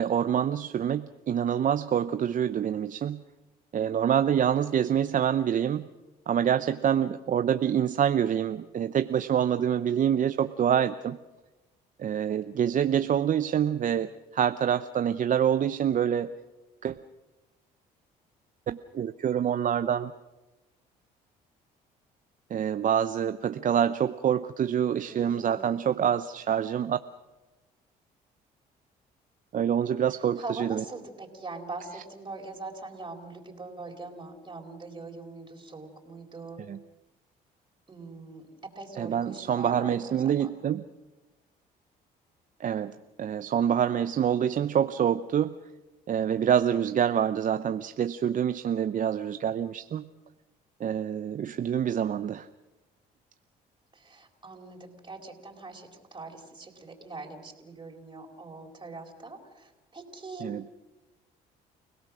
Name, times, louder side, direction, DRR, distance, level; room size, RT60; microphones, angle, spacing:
voice 1, 0.0-3.2 3.7-5.8 6.3-11.2 12.0-16.3 16.8-17.0 18.7-20.1 22.5-27.0 29.5-30.8 36.7-36.8 39.0-40.8 42.6-45.5 46.1-50.0 50.8-52.5 60.4-60.6, right 9 dB, 50° right, 11 dB, 0.7 m, -26 dB
voice 2, 25.1-25.9 30.2-36.6 37.9-40.5 53.9-60.5, right 3 dB, 25° right, 0 dB, 4.4 m, -42 dB
30.0 x 17.5 x 6.3 m, 1.1 s
supercardioid pair, 75°, 18 cm